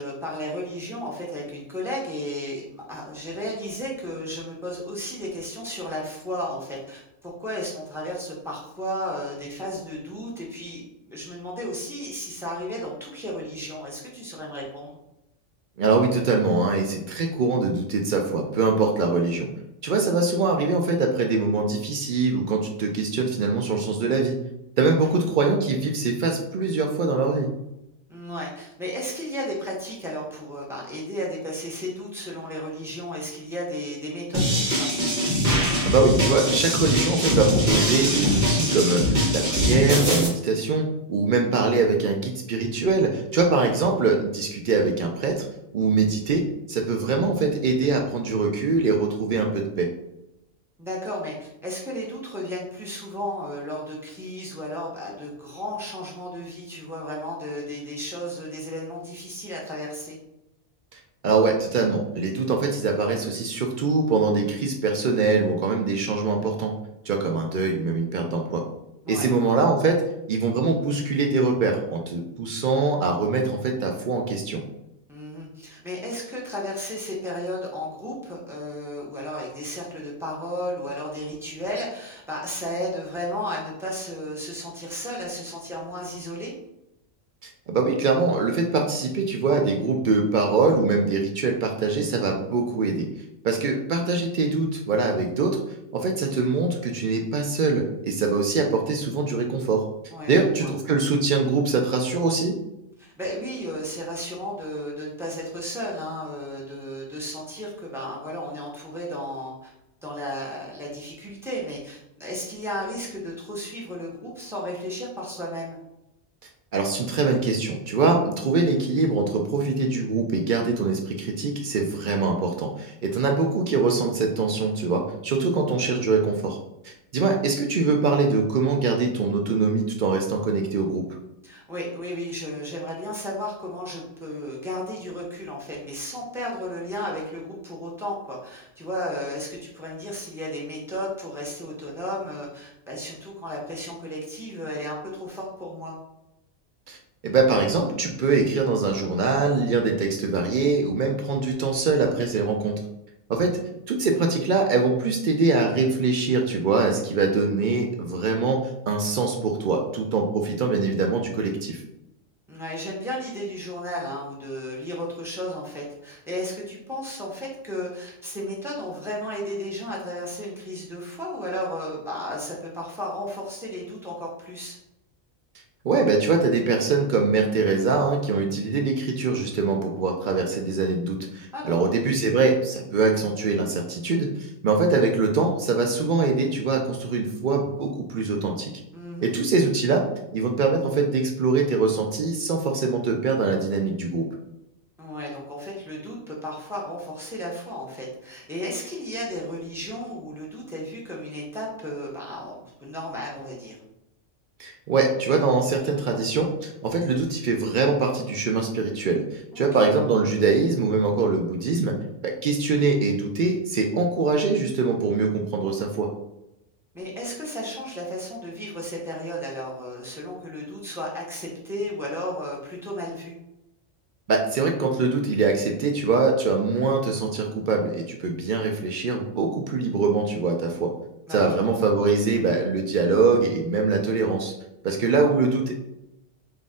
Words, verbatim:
Je parlais religion en fait avec une collègue et ah, j'ai réalisé que je me pose aussi des questions sur la foi en fait. Pourquoi est-ce qu'on traverse parfois euh, des phases de doute? Et puis je me demandais aussi si ça arrivait dans toutes les religions. Est-ce que tu saurais me répondre? Alors oui, totalement, hein, et c'est très courant de douter de sa foi, peu importe la religion. Tu vois, ça va souvent arriver en fait après des moments difficiles ou quand tu te questionnes finalement sur le sens de la vie. T'as même beaucoup de croyants qui vivent ces phases plusieurs fois dans leur vie. Ouais. Mais est-ce qu'il y a des pratiques alors pour euh, bah, aider à dépasser ces doutes selon les religions? Est-ce qu'il y a des, des méthodes tout simples? Ah bah oui, tu vois, chaque religion en fait va proposer des outils comme euh, la prière, la méditation ou même parler avec un guide spirituel. Tu vois, par exemple, discuter avec un prêtre ou méditer, ça peut vraiment en fait aider à prendre du recul et retrouver un peu de paix. D'accord, mais est-ce que les doutes reviennent plus souvent euh, lors de crises ou alors bah, de grands changements de vie, tu vois, vraiment de- des des choses, des événements difficiles à traverser? Alors ouais, totalement. Les doutes, en fait, ils apparaissent aussi surtout pendant des crises personnelles ou encore même des changements importants, tu vois, comme un deuil ou même une perte d'emploi. Et ces Ouais. moments-là, en fait, ils vont vraiment bousculer tes repères en te poussant à remettre en fait ta foi en question. Mhm. Mais est-ce que traverser ces périodes en groupe, euh, ou alors avec des cercles de parole, ou alors des rituels, bah, ça aide vraiment à ne pas se, se sentir seul, à se sentir moins isolé? Ah bah oui, clairement, le fait de participer, tu vois, à des groupes de parole ou même des rituels partagés, ça va beaucoup aider. Parce que partager tes doutes, voilà, avec d'autres, en fait, ça te montre que tu n'es pas seul et ça va aussi apporter souvent du réconfort. Ouais, je D'ailleurs, tu trouves vois. que le soutien de groupe, ça te rassure aussi? Ben oui, heu, c'est rassurant de de ne pas être seul, hein, heu, de de sentir que, ben, voilà, on est entouré dans dans la la difficulté. Mais est-ce qu'il y a un risque de trop suivre le groupe sans réfléchir par soi-même? Alors, c'est une très bonne question. Tu vois, trouver l'équilibre entre profiter du groupe et garder ton esprit critique, c'est vraiment important. Et t'en as beaucoup qui ressentent cette tension, tu vois, surtout quand on cherche du réconfort. Dis-moi, est-ce que tu veux parler de comment garder ton autonomie tout en restant connecté au groupe? Oui, oui, oui, je j'aimerais bien savoir comment je peux garder du recul, en fait, mais sans perdre le lien avec le groupe pour autant, quoi. Tu vois, heu, est-ce que tu pourrais me dire s'il y a des méthodes pour rester autonome, heu, bah, surtout quand la pression collective, elle est un peu trop forte pour moi? Eh ben, par exemple, tu peux écrire dans un journal, lire des textes variés ou même prendre du temps seul après ces rencontres. En fait, toutes ces pratiques-là, elles vont plus t'aider à réfléchir, tu vois, à ce qui va donner vraiment un sens pour toi, tout en profitant bien évidemment du collectif. Ouais, j'aime bien l'idée du journal, hein, ou de lire autre chose en fait. Et est-ce que tu penses en fait que ces méthodes ont vraiment aidé des gens à traverser une crise de foi ou alors euh, bah, ça peut parfois renforcer les doutes encore plus? Ouais, bah tu vois, tu as des personnes comme Mère Teresa hein, qui ont utilisé l'écriture justement pour pouvoir traverser des années de doute. Ah Alors au bon? début, c'est vrai, ça peut accentuer l'incertitude, mais en fait, avec le temps, ça va souvent aider, tu vois, à construire une foi beaucoup plus authentique. Et tous Mhm. ces outils-là, ils vont te permettre en fait d'explorer tes ressentis sans forcément te perdre dans la dynamique du groupe. Ouais, donc en fait le doute peut parfois renforcer la foi en fait. Et est-ce qu'il y a des religions où le doute est vu comme une étape euh, bah, normale, on va dire? Ouais, tu vois, dans certaines traditions, en fait, le doute, il fait vraiment partie du chemin spirituel. Tu vois, Ok. par exemple, dans le judaïsme ou même encore le bouddhisme, bah, questionner et douter, c'est encourager justement pour mieux comprendre sa foi. Mais est-ce que ça change la façon de vivre ces périodes alors, euh, selon que le doute soit accepté ou alors euh, plutôt mal vu? Bah, c'est vrai que quand le doute, il est accepté, tu vois, tu vas moins te sentir coupable et tu peux bien réfléchir beaucoup plus librement, tu vois, à ta foi. Ça Bah va oui. vraiment favoriser bah, le dialogue et même la tolérance. Parce que là où le doute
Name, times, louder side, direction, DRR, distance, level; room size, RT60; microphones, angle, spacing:
voice 1, 0.0-14.9 24.9-25.1 28.1-34.9 43.5-43.7 50.8-60.2 69.0-69.3 75.1-86.5 93.5-93.8 100.1-100.7 103.0-109.7 110.0-115.8 123.1-123.4 127.3-127.5 131.4-146.0 153.3-153.6 162.5-174.8 181.5-181.8 188.9-189.3 195.0-203.8 209.5-209.6 216.9-223.4 231.3-231.6, equal, ahead, -4 dB, 0.8 m, -34 dB
voice 2, 15.8-19.5 19.8-24.4 24.8-27.5 35.8-45.5 45.7-49.9 60.9-66.7 67.1-68.6 69.1-70.0 70.3-74.6 87.4-93.1 93.4-95.6 95.9-99.8 100.3-102.6 116.7-126.6 126.8-131.0 146.9-147.0 147.2-152.8 153.3-153.6 153.9-158.6 158.9-161.8 175.8-188.7 189.2-190.1 190.3-194.2 204.6-211.9 212.2-216.1 224.3-230.9 231.3-234.5 234.8-235.8, right 4 dB, 65° right, 2 dB, 0.5 m, -23 dB
sound 1, 34.3-40.3, equal, 40° right, 1.4 m, -22 dB
4.0 x 2.6 x 3.6 m, 0.88 s
omnidirectional pair, 1.3 m